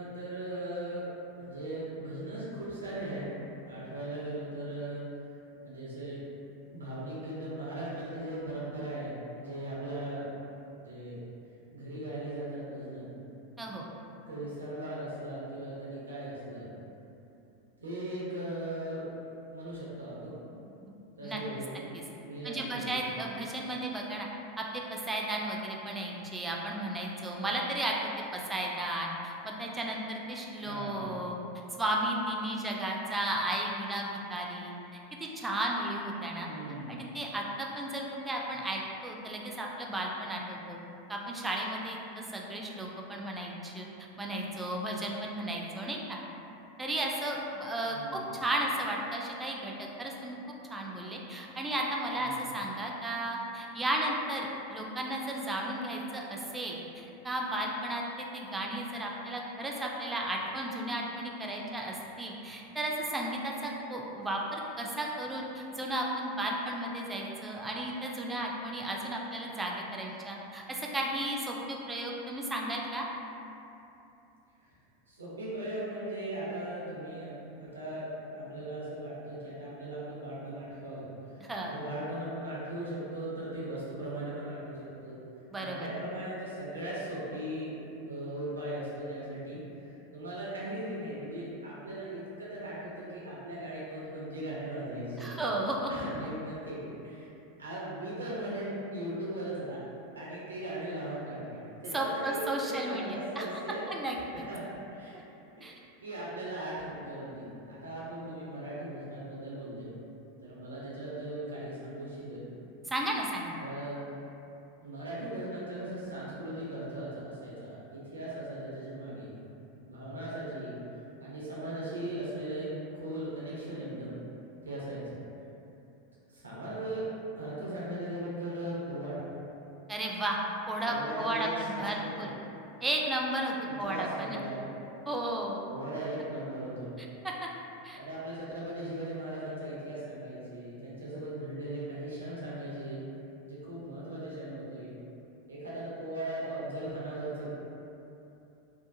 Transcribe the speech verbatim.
तर जे भजनच खूप सारे आहेत आठवायला गेलं तर जसे भावनिक गीतं महाराष्ट्राची जी परंपरा आहे जे आपल्या जे घरी गायले जातात भजनं हो कधी सरदार असला किंवा कधी काय असलं ते एक म्हणू शकतो आपण नक्कीच, तर नक्कीच. म्हणजे मी भजात भजनमध्ये बघा ना, आपले पसायदान वगैरे पण यायचे. आपण म्हणायचो, मला तरी आठवते पसायदान, मग त्याच्यानंतर ते हां. श्लोक, स्वामी तिन्ही जगाचा, आई विना भिकारी. किती छान ओळी होत्या ना हं. आणि ते आत्ता पण जर कुठे आपण ऐकतो, तर लगेच आपलं बालपण आठवतं. का आपण शाळेमध्ये इतकं सगळे श्लोक पण म्हणायचे म्हणायचो, भजन पण म्हणायचो, नाही का? तरी असं अ, खूप हां. छान असं वाटतं. असे काही घटक खरंच तुम्ही खूप छान बोलले. आणि आता मला असं सांगा का यानंतर लोकांना जर जाणून घ्यायचं असेल का बालपणातले ते गाणी जर आपल्याला खरंच आपल्याला आठवण जुन्या आठवणी करायच्या असतील, तर असं संगीताचा को वापर कसा करून जणू आपण बालपणमध्ये जायचं आणि त्या जुन्या आठवणी अजून आपल्याला जागे करायच्या, असं काही सोपे प्रयोग तुम्ही सांगाल का? सोपे प्रयोग म्हणजे आता तुम्ही आता आपल्याला असं वाटतं, की आता आपल्याला आपलं बालपण आठवावं. तर हं, बालपण आपण आठवू शकतो, तर ते वस्तूप्रमाणे पण आठवू शकतो. तर बरोबर. त्याप्रमाणे तर सगळ्यात सोपी अ, उपाय असतो त्यासाठी. तुम्हाला काहीच नाही म्हणजे आपल्याला इतकं तर आठवतं, की आपल्या काळी कोणकोणती गाणी वाजायची. हो. नेमकं ते. आ, मी तर म्हणेन YouTubeवरच जा आणि ते गाणे लावून टाका. सोपं त्याच्यामध्ये सोशल इतकं मीडिया. मस्त असतं नक्कीच. की आपल्याला आठवतं म्हणजे आता आपण तुम्ही मराठी भजनांबद्दल बोलले, तर मला त्याच्याबद्दल काही सांगू इच्छितोय. सांगा ना, सांगा. तर अ, मराठी भजनांचा कसं सांस्कृतिक अर्थ असा असायचा, इतिहास असायचा त्याच्यामागे, भावना असायची आणि समाजाशी असलेलं एक खोल कनेक्शन एकदम ते असायचं. सामान्य अर्थ सांगायला गेलो तर अ, पोवाडा. अरे वाह! पोडा पोवाडा पोवाडा एक पण भरपूर. साथ एक नंबर होतो पोवाडा इतिहास पण. सांगायला हो. पोवाडा एक नंबर होतो. आता आपल्या छत्रपती शिवाजी महाराजांचा इतिहास सांगायचे, त्यांच्यासोबत घडलेले काही क्षण सांगायचे, जे खूप महत्त्वाचे क्षण होते. एखादा पोवाडा तो अफजल खानावरचा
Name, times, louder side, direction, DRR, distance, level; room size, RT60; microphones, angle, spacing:
voice 1, 0.0-3.3 3.7-5.0 5.6-6.3 6.7-10.3 10.8-11.2 11.7-13.1 14.3-16.7 17.8-19.1 19.5-20.6 21.2-21.9 22.2-23.1 30.6-31.1 36.4-37.0 47.9-48.3 52.1-52.4 75.1-81.4 81.6-85.2 85.6-95.3 95.9-97.3 97.6-99.8 100.1-105.2 105.6-105.7 106.0-109.9 110.4-112.4 113.5-114.1 114.8-119.4 119.8-120.8 121.2-124.2 124.6-125.2 126.3-127.1 127.4-129.3 130.8-132.3 133.6-134.7 135.7-136.9 137.9-143.0 143.5-144.9 145.5-147.5, right 1 dB, 85° right, -7 dB, 0.6 m, -38 dB
voice 2, 22.4-24.3 24.6-31.4 31.8-34.8 35.2-36.5 36.9-40.8 41.1-43.9 44.2-46.2 46.8-50.4 50.7-73.1 81.4-81.7 85.5-85.9 95.2-95.9 101.9-103.5 103.9-104.5 105.6-105.7 112.9-113.5 129.9-130.4 130.7-132.3 132.8-134.4 135.1-135.6 137.2-137.3 137.8-138.0, right 1 dB, 10° right, -2 dB, 0.4 m, -34 dB
2.8 x 2.1 x 2.5 m, 2.8 s
hypercardioid pair, 90°, 0 cm